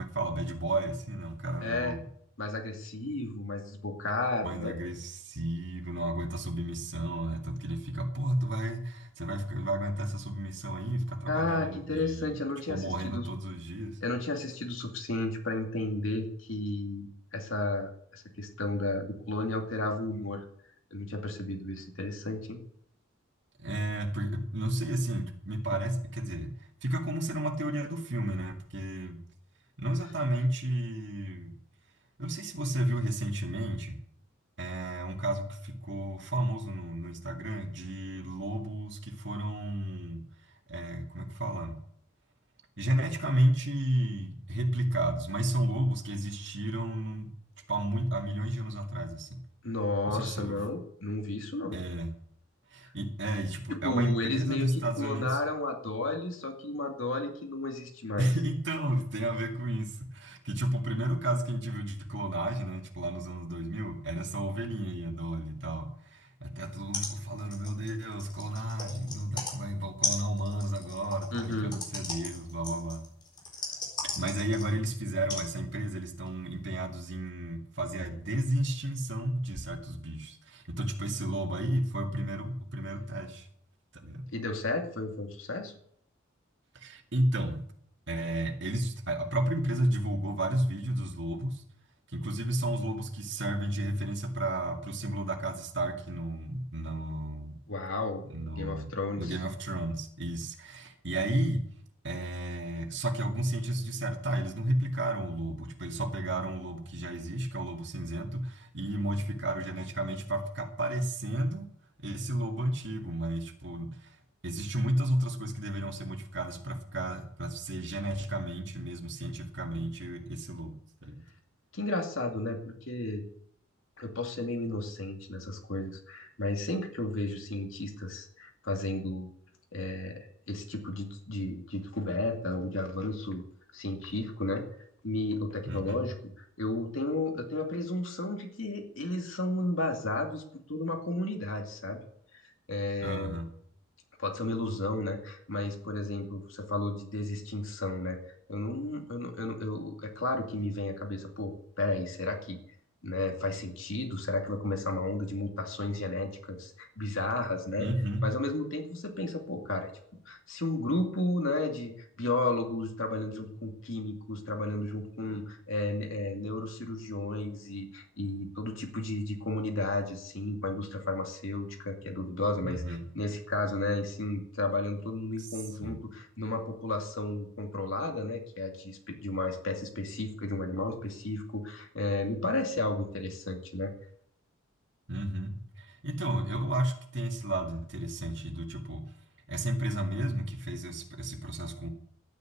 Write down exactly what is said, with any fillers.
como é que fala? Bad boy, assim, né? Um cara meio É, mais agressivo, mais desbocado, mais né? agressivo, não aguenta submissão, né? Tanto que ele fica, porra, tu vai, você vai, ficar- vai aguentar essa submissão aí, ficar Ah, que trabalhando interessante. e, Eu não tinha tipo, morrendo assistido, todos os dias. eu não tinha assistido o suficiente para entender que essa, essa questão da, do clone alterava o humor. Eu não tinha percebido isso. Interessante, hein? É, porque, não sei, assim, tipo, me parece, quer dizer, fica como sendo uma teoria do filme, né? Porque não exatamente. Eu não sei se você viu recentemente, é um caso que ficou famoso no, no Instagram de lobos que foram, é, como é que fala? Geneticamente replicados, mas são lobos que existiram, tipo, há, muito, há milhões de anos atrás, assim. Não sei se Nossa, você ouviu. não, não vi isso não. E, é, e, tipo, é uma Tipo, eles empresa meio dos que Estados Unidos. clonaram a Dolly, só que uma Dolly que não existe mais. Então, tem a ver com isso. Que, tipo, o primeiro caso que a gente viu de clonagem, né? Tipo, lá nos anos dois mil era essa ovelhinha aí, a Dolly e tal. Até todo mundo ficou falando, meu Deus, clonagem, não dá que vai vão clonar humanos agora, tá deixando de Uhum. ser Deus, blá blá blá. Mas aí agora eles fizeram, essa empresa, eles estão empenhados em fazer a desextinção de certos bichos. Então, tipo, esse lobo aí foi o primeiro, o primeiro teste, tá ligado? E deu certo? Foi, foi um sucesso? Então, é, eles, a própria empresa divulgou vários vídeos dos lobos, que inclusive são os lobos que servem de referência para o símbolo da casa Stark no, no, Uau, Game of no, no Game Thrones. of Thrones. Isso. E aí, é, só que alguns cientistas disseram, tá, eles não replicaram o lobo, tipo, eles só pegaram o lobo que já existe, que é o lobo cinzento, e modificaram geneticamente para ficar parecendo esse lobo antigo, mas, tipo, existem muitas outras coisas que deveriam ser modificadas para ficar, para ser geneticamente, mesmo cientificamente, esse lobo, tá ligado? Que engraçado, né? Porque eu posso ser meio inocente nessas coisas, mas sempre que eu vejo cientistas fazendo é, esse tipo de, de, de descoberta ou de avanço científico, né, me, ou Uhum. tecnológico, eu tenho, eu tenho a presunção de que eles são embasados por toda uma comunidade, sabe? Aham. Pode ser uma ilusão, né? Mas, por exemplo, você falou de desextinção, né? Eu não, eu não, eu não- eu- é claro que me vem à cabeça, pô, peraí, será que, né, faz sentido? Será que vai começar uma onda de mutações genéticas bizarras, né? Mas ao Uhum. mesmo tempo você pensa, pô, cara, tipo, se um grupo, né, de biólogos trabalhando junto com químicos, trabalhando junto com é, ne- é, neurocirurgiões e, e todo tipo de, de comunidade, assim, com a indústria farmacêutica, que é duvidosa, mas Uhum. nesse caso, né, e sim, trabalhando todo mundo em conjunto Sim. numa população controlada, né, que é a de, espe- de uma espécie específica, de um animal específico, é, me parece algo interessante, né? Uhum. Então, eu acho que tem esse lado interessante do tipo, essa empresa mesmo que fez esse, esse processo com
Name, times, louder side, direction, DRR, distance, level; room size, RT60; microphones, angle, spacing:
voice 1, 0.0-2.0 4.4-12.4 12.7-14.0 23.6-26.5 26.8-29.2 29.8-31.5 32.2-34.0 34.6-40.2 40.7-41.8 42.8-47.3 47.7-49.4 50.1-50.6 51.7-52.1 52.7-55.4 58.2-73.1 74.0-83.5 83.9-84.3 86.7-87.6 88.1-91.6 92.1-97.5 98.3-98.9 99.2-101.6 102.0-111.7 112.0-114.1 114.4-120.7 121.0-121.2 135.7-136.0 143.0-143.5 157.8-158.2 172.6-173.0 175.4-175.5 175.8-176.0 185.1-189.0 189.5-191.9, right 1 dB, 60° right, 4 dB, 2.3 m, -32 dB
voice 2, 1.6-2.0 2.4-4.7 11.3-13.3 14.0-20.4 20.9-22.6 49.6-51.8 53.7-58.3 71.3-71.7 84.3-85.7 97.7-98.3 98.6-99.3 121.7-123.2 124.0-129.3 129.7-133.4 133.7-134.6 135.0-136.1 136.6-140.4 140.7-142.0 142.7-143.4 144.2-148.2 148.5-152.6 153.0-157.9 158.2-159.9 160.3-172.8 173.1-183.9, left 2 dB, 80° left, 3 dB, 2.5 m, -33 dB
sound 1, 66.7-66.8 66.9-67.1 67.4-69.6 70.0-74.8 75.3-75.5 76.3-76.4, left 3 dB, 20° left, 4.2 m, -36 dB
12.5 x 9.5 x 8.4 m, 0.67 s
head